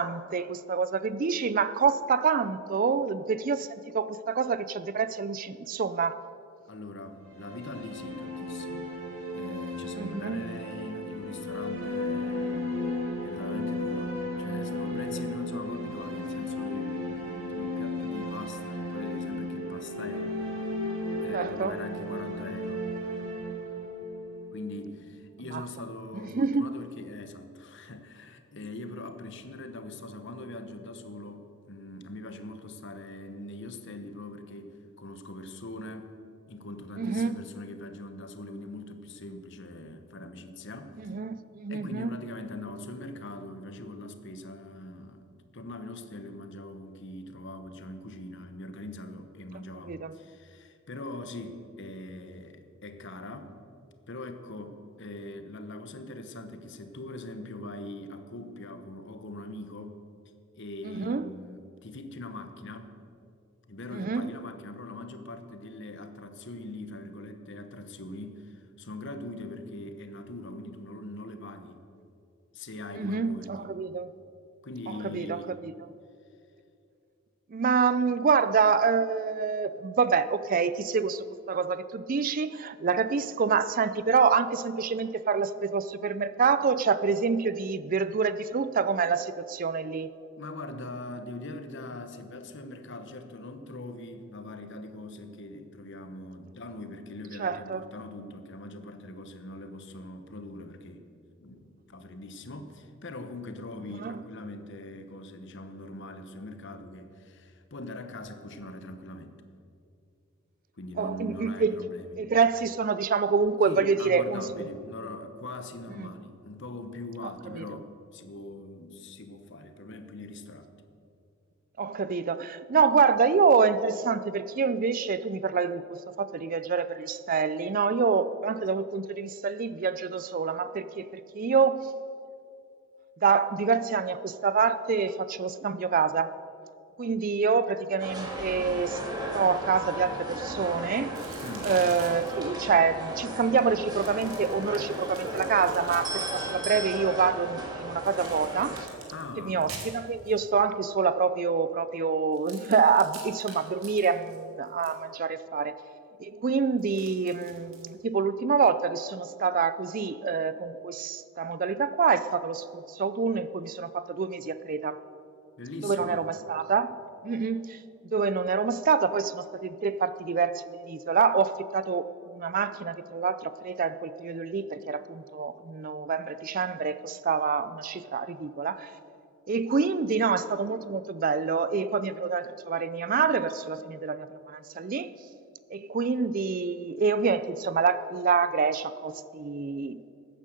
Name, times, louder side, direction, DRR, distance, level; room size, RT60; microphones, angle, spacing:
voice 1, 0.0-6.2 10.0-10.4 21.3-21.7 25.5-25.6 26.3-26.7 37.0-37.4 41.0-42.2 49.8-50.1 60.8-61.2 63.9-64.3 72.9-74.1 75.0-75.7 77.5-90.1 97.4-97.9 104.0-104.1 111.0-111.8 112.2-114.6 116.0-116.1 117.5-117.6 121.8-131.9 133.2-136.3 137.0-139.0 139.3-141.2 141.6-148.9 149.4-155.8 156.2-165.0 165.8-167.0 167.2-167.8 168.1-172.1 172.3-178.9 179.5-185.1 185.7-190.0, right 5 dB, 40° right, 15 dB, 0.4 m, -26 dB
voice 2, 6.7-8.9 9.3-12.7 13.2-20.7 21.2-22.8 24.5-36.1 36.5-41.0 41.7-53.6 54.1-60.0 60.6-63.0 63.7-71.8 72.5-73.7 74.6-75.6 90.4-101.1 101.4-109.4 110.8-112.2 113.6-120.7 141.4-141.7 149.1-149.7 165.6-166.3, left 2 dB, 60° left, 9 dB, 1.0 m, -42 dB
sound 1, 7.2-25.1, left 1 dB, 70° right, 3.5 m, -34 dB
sound 2, 138.0-148.8, right 1 dB, 20° right, 1.8 m, -35 dB
sound 3, 141.1-142.5 143.9-146.8 148.0-150.5 152.3-155.0 156.8-157.9, right 4 dB, 85° right, 2.3 m, -46 dB
14.0 x 9.2 x 6.6 m, 2.5 s
head